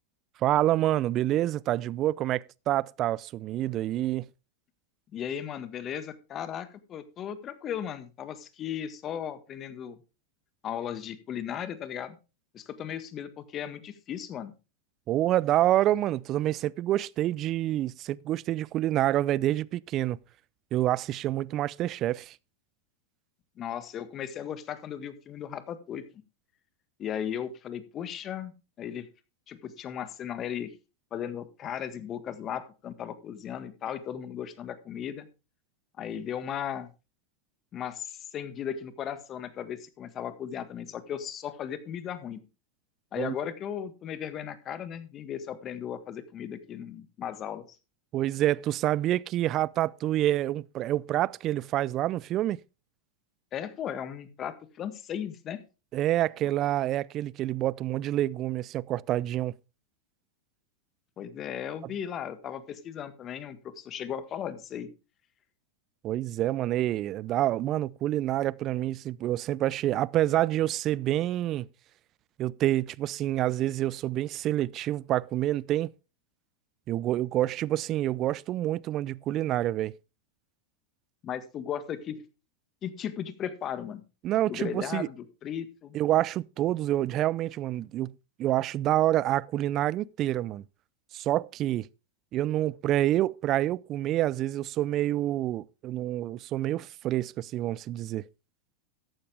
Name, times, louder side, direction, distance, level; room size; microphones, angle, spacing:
voice 1, 0.4-4.3 15.1-20.2 20.7-22.4 43.2-43.3 48.1-52.6 55.9-59.5 66.0-71.7 72.4-75.9 76.9-79.9 84.2-85.1 85.9-88.1 88.4-90.6 91.1-91.9 92.3-98.2, right 13 dB, 40° right, 0.5 m, -27 dB
voice 2, 5.1-10.0 10.6-12.2 12.5-14.5 23.6-26.0 27.0-29.1 29.5-30.7 31.1-35.3 36.0-36.9 37.7-42.4 43.1-47.6 53.5-55.6 61.2-64.9 81.2-82.2 82.8-84.0 84.5-86.0, left 9 dB, 35° left, 1.7 m, -36 dB
13.5 x 9.9 x 3.5 m
hypercardioid pair, 100°, 0 cm